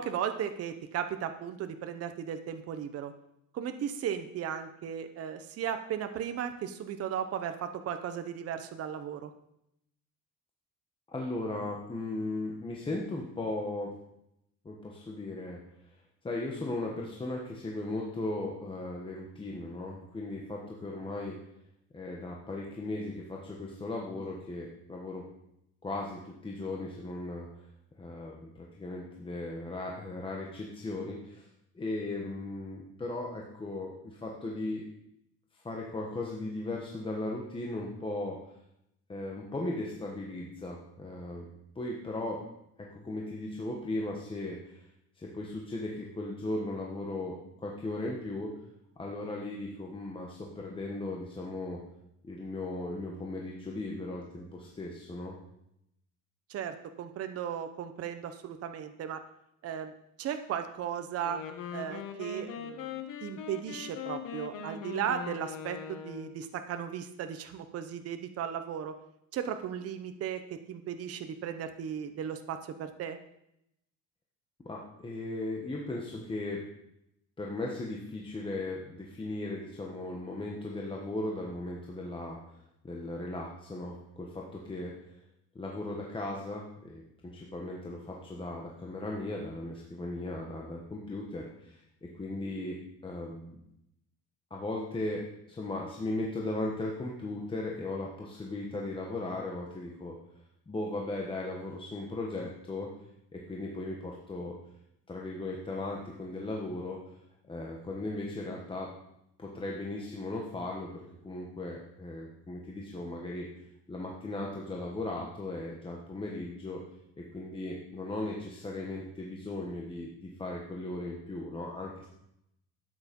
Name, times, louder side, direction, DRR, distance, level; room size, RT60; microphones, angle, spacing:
voice 1, 0.0-3.1 3.5-9.3 56.5-59.2 59.6-59.9 60.2-61.4 61.7-68.9 69.3-70.4 70.7-73.2, right 9 dB, 45° right, 8 dB, 0.9 m, -36 dB
voice 2, 11.1-13.9 14.6-15.6 16.2-21.4 21.9-25.2 25.8-27.7 28.0-31.5 31.7-34.9 35.5-38.4 39.1-41.5 41.7-42.4 42.9-44.8 45.1-48.5 49.0-51.8 52.2-55.3 74.6-76.6 77.4-84.9 85.5-92.8 93.0-93.5 94.5-100.2 100.7-102.9 103.3-104.5 105.1-107.1 107.4-108.9 109.4-113.5 113.9-116.8 117.2-122.1, left 2 dB, 15° left, -2 dB, 1.4 m, -37 dB
Wind instrument woodwind instrument, 61.1-66.4, left 7 dB, 75° left, 1.8 m, -41 dB
13.0 x 9.4 x 5.4 m, 0.80 s
cardioid pair, 170°, 33 cm